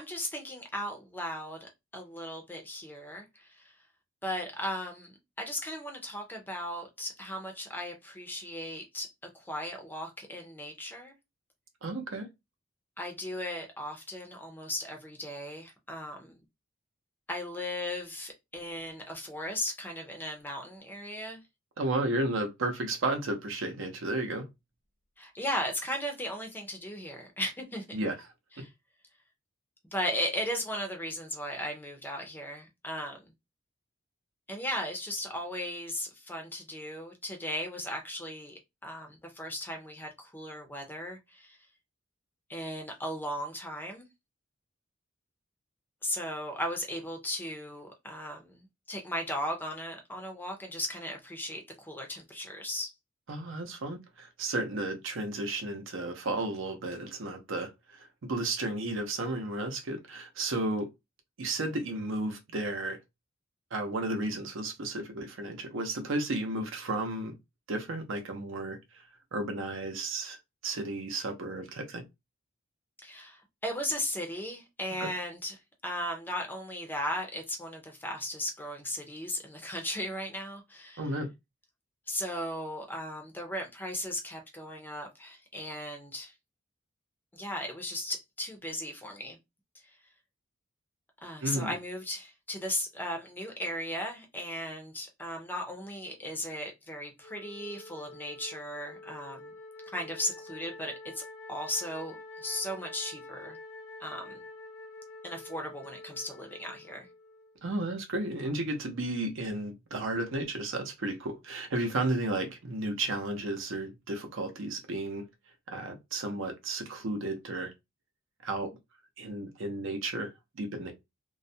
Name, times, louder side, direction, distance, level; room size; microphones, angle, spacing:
voice 1, 0.0-3.6 4.2-9.1 9.3-11.1 13.0-16.4 17.3-21.4 25.2-28.0 28.6-28.7 29.9-33.3 34.5-41.6 42.5-44.1 46.0-52.9 73.0-75.6 75.8-81.0 82.1-86.3 87.3-89.4 91.2-99.5 99.9-103.6 104.0-104.4 105.2-107.1, left 1 dB, 10° left, 0.5 m, -37 dB
voice 2, 11.8-12.3 21.8-24.5 27.9-28.2 53.3-57.7 58.0-60.9 61.4-63.0 63.7-67.3 67.7-68.8 69.3-70.4 70.6-72.0 75.0-75.1 81.0-81.3 91.4-91.7 107.6-115.2 115.7-117.7 118.4-118.8 119.2-120.9, right 2 dB, 65° right, 0.6 m, -33 dB
Wind instrument woodwind instrument, 97.2-107.6, left 2 dB, 75° left, 0.6 m, -47 dB
2.3 x 2.0 x 2.6 m
head